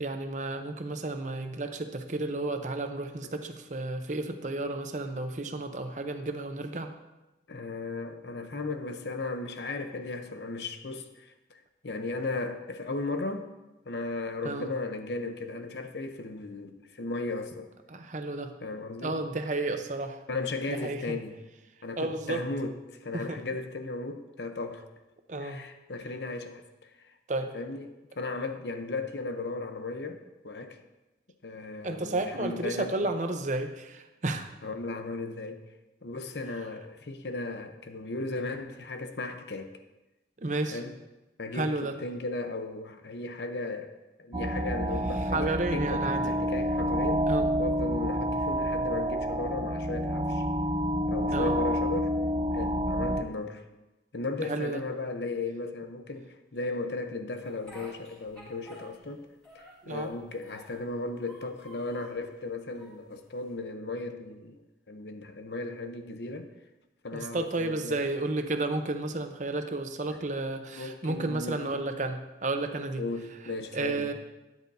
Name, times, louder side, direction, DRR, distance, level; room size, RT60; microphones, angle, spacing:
voice 1, 0.0-6.9 14.4-14.7 17.9-18.5 19.0-20.2 20.8-21.2 22.0-22.4 23.1-23.4 25.3-25.6 27.3-27.5 31.8-34.4 40.4-40.8 41.5-42.0 45.3-46.2 47.3-47.5 51.3-51.5 54.5-54.8 59.8-60.1 67.1-73.0 73.7-74.1, right 2 dB, 45° right, 7 dB, 0.7 m, -32 dB
voice 2, 7.5-13.5 13.9-17.7 18.6-19.2 20.3-21.4 21.8-22.7 23.0-24.9 25.4-27.1 27.5-30.8 31.4-33.1 34.6-35.6 36.0-39.7 40.7-40.9 41.4-43.9 44.2-47.3 47.6-50.5 51.1-52.2 52.5-53.6 54.1-59.3 59.5-64.6 64.9-66.5 67.0-68.1 70.1-70.2 70.7-71.8 73.0-74.1, left 3 dB, 70° left, 7 dB, 0.8 m, -36 dB
sound 1, 44.3-53.2, equal, 20° right, 0.4 m, -28 dB
Speech, 57.4-59.1 59.4-60.8 61.2-62.2 62.7-63.5, equal, 5° left, 3.1 m, -51 dB
12.5 x 10.0 x 2.7 m, 1.0 s
head